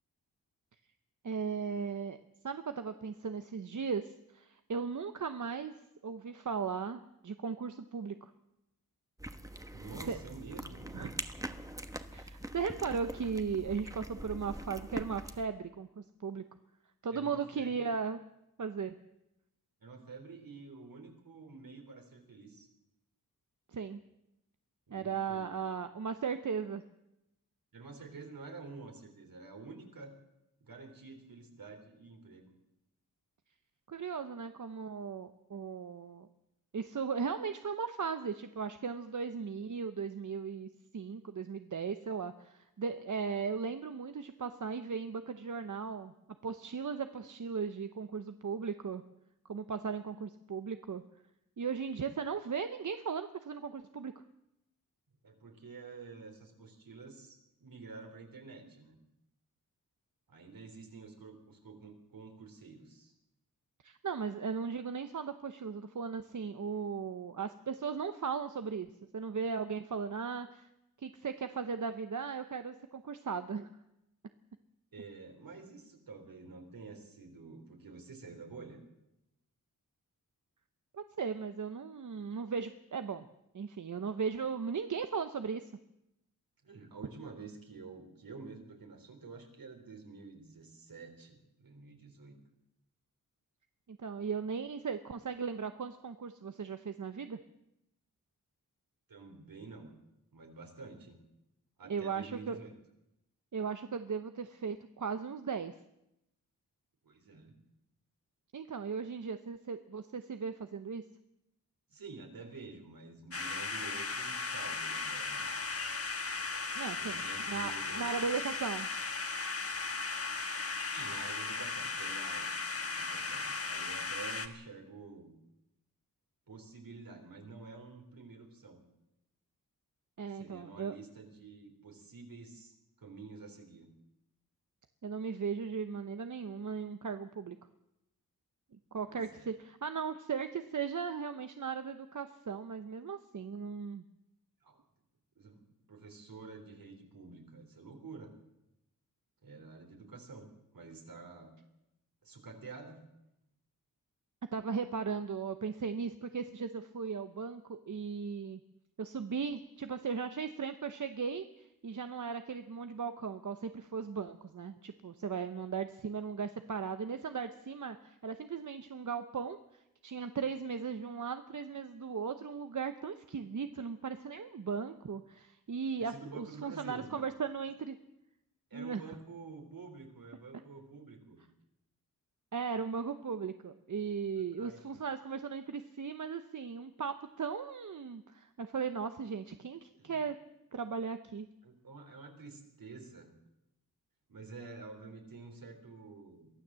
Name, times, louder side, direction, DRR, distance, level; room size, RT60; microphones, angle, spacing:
voice 1, 1.2-2.2 2.4-8.3 10.1-10.2 10.9-11.1 12.1-16.4 17.0-18.2 18.6-18.9 23.7-24.0 24.9-26.8 33.9-36.3 36.7-46.1 46.4-49.0 49.5-51.0 51.6-54.1 63.8-68.9 69.1-70.7 71.0-73.7 80.9-83.2 83.5-85.7 93.9-97.4 101.8-102.6 103.5-105.7 108.5-111.0 116.7-118.9 130.2-131.0 135.0-137.6 138.9-144.0 154.5-158.6 159.0-178.0 178.7-179.0 182.5-190.3 190.7-191.5, right 6 dB, 60° right, 9 dB, 0.9 m, -37 dB
sound 1, 9.2-15.5, right 1 dB, 10° right, 1.2 m, -43 dB
voice 2, 9.7-11.2 17.1-17.9 19.8-22.7 24.9-25.5 27.7-30.1 30.6-32.5 55.2-59.0 60.3-63.1 74.9-78.8 86.6-92.4 99.1-100.0 100.3-101.2 101.8-102.7 107.0-107.5 111.9-115.5 117.0-118.2 120.9-125.3 126.5-128.8 130.3-133.9 139.0-139.5 144.6-144.8 145.4-145.6 145.9-148.3 149.4-151.5 152.2-153.0 176.0-177.3 178.7-181.4 184.6-184.8 190.0-190.2 191.6-193.3 194.3-196.5, right 4 dB, 75° right, 5 dB, 4.1 m, -49 dB
sound 2, 113.3-124.5, left 4 dB, 40° left, 1.7 m, -36 dB
23.5 x 15.5 x 7.6 m, 0.86 s
wide cardioid pair, 135°, 35 cm